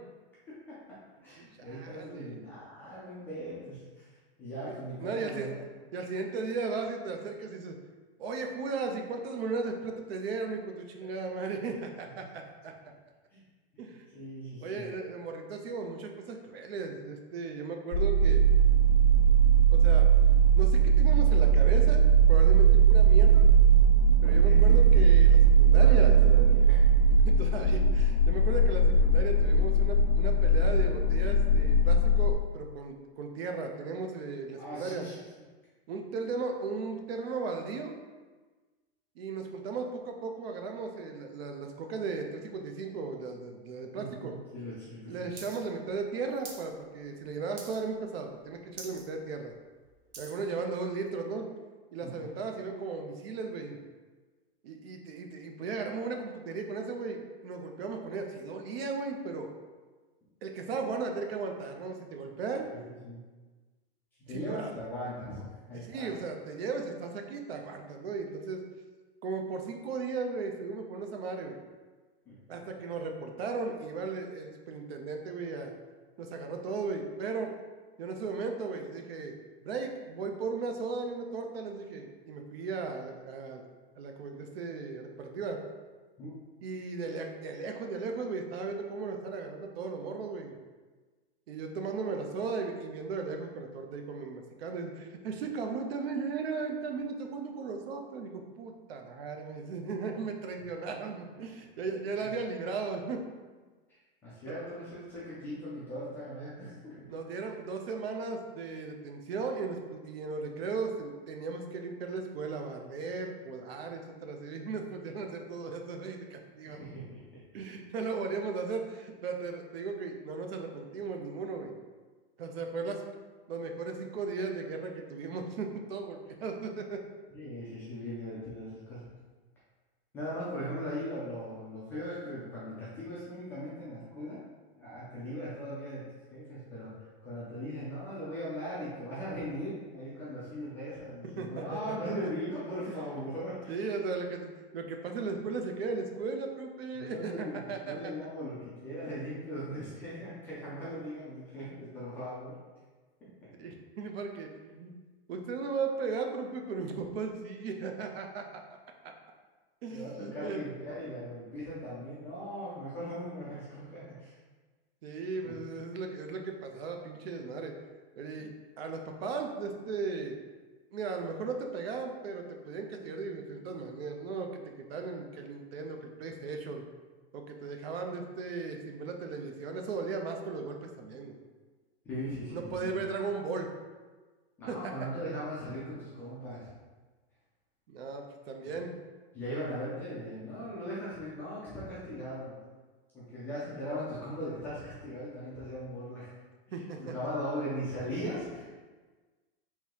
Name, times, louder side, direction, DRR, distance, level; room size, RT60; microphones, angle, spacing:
voice 1, 0.5-4.1 4.4-5.6 11.7-11.8 13.3-13.4 13.7-14.9 24.2-24.8 25.7-26.8 34.6-35.2 44.0-45.3 52.0-52.3 62.6-63.2 64.3-66.1 72.3-72.4 86.2-86.4 101.8-102.3 104.2-107.1 116.6-117.4 122.8-122.9 127.3-129.1 130.1-134.5 134.8-136.9 137.2-143.7 146.9-152.6 159.9-164.3 165.4-165.6 168.3-168.5 182.0-183.0 184.6-186.7 189.3-192.6 193.1-196.3 196.7-198.8, equal, 5° left, -10 dB, 0.3 m, -39 dB
voice 2, 1.4-2.4 4.6-5.5 5.9-7.8 8.2-12.7 13.8-14.0 14.6-18.4 19.7-20.1 20.5-23.5 24.2-26.1 27.3-35.1 35.9-38.0 39.2-44.4 45.1-49.5 50.2-51.5 51.9-53.8 54.6-59.5 60.4-62.7 64.3-64.7 65.8-68.6 69.2-71.6 72.5-75.7 76.2-77.5 78.0-79.3 79.6-83.6 84.0-85.6 86.6-90.5 91.5-103.2 107.1-116.8 117.5-121.7 122.4-123.0 123.5-127.0 141.4-142.0 142.9-143.0 143.7-144.5 144.7-147.9 153.6-154.9 155.3-158.6 159.0-159.1 159.8-160.6 165.0-167.7 168.2-168.5 168.8-170.4 170.9-176.8 177.3-181.4 182.5-183.7 184.7-185.1 187.9-188.9 196.7-197.1, right 4 dB, 70° right, 3 dB, 0.8 m, -36 dB
sound 1, 17.9-32.3, right 5 dB, 90° left, 0.6 m, -20 dB
sound 2, 45.4-45.6 45.8-46.7 47.0-47.3 47.6-48.0 48.4-48.5 48.7-49.0 49.5-50.4 51.1-51.2, right 4 dB, 35° right, 0.7 m, -45 dB
3.7 x 2.8 x 4.6 m, 1.3 s
supercardioid pair, 165°, 31 cm